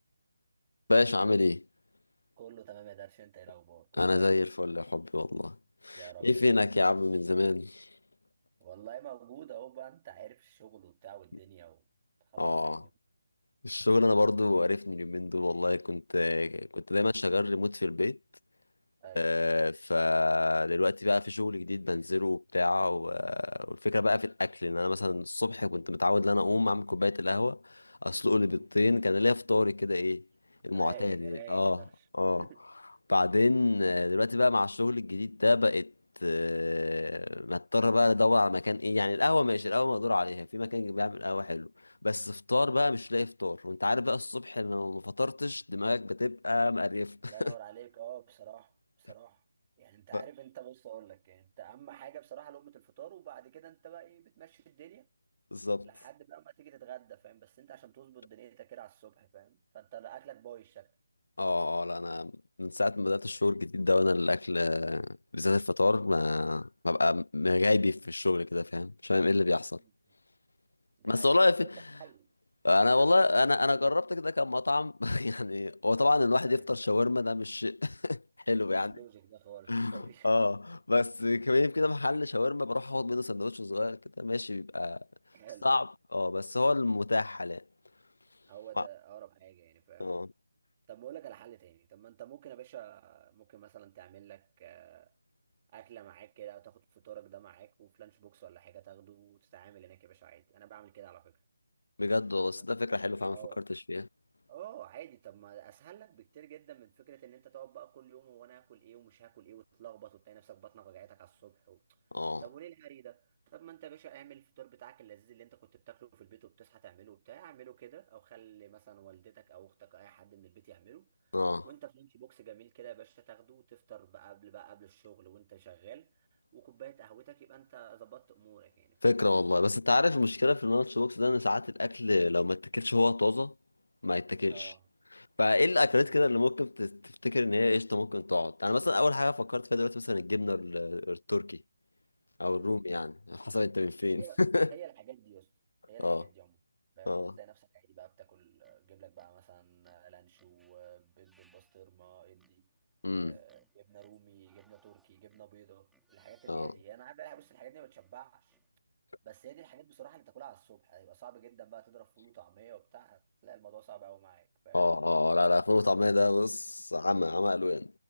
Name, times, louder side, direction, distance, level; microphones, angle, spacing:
voice 1, 0.9-1.6 4.0-5.6 5.8-7.9 12.4-12.8 13.6-18.2 19.2-30.2 30.6-31.8 32.1-32.5 33.1-35.9 36.2-41.7 42.0-47.5 50.1-50.2 55.5-55.9 61.4-62.3 62.6-69.8 71.0-71.7 72.6-79.0 79.7-85.0 85.6-87.6 88.8-88.9 90.0-90.3 102.0-103.4 103.9-104.1 112.1-112.4 121.3-121.7 129.0-133.5 134.0-134.7 135.4-141.6 142.4-144.7 146.0-146.2 147.1-147.3 153.0-153.4 156.5-156.7 164.7-167.9, left 2 dB, 85° left, 0.4 m, -28 dB
voice 2, 2.4-4.5 6.0-6.9 8.6-11.8 12.3-12.9 19.0-19.4 28.4-28.7 30.7-32.0 32.4-32.6 47.2-48.7 49.0-49.4 49.8-55.1 55.8-60.9 71.0-71.7 72.0-72.3 72.7-73.5 76.5-76.7 78.7-80.4 85.3-85.7 88.5-90.2 90.9-95.1 95.7-101.4 102.4-102.6 103.2-103.6 104.5-111.8 112.4-121.1 121.6-126.1 126.5-129.0 134.5-134.8 135.8-136.2 142.5-142.8 144.1-144.4 144.7-145.5 145.9-146.6 147.0-152.6 153.2-158.6 159.2-165.1, right 12 dB, 25° right, 3.8 m, -50 dB
sound 1, 148.6-149.4 149.8-158.7, right 3 dB, ahead, 5.5 m, -74 dB
figure-of-eight pair, 165°, 0 cm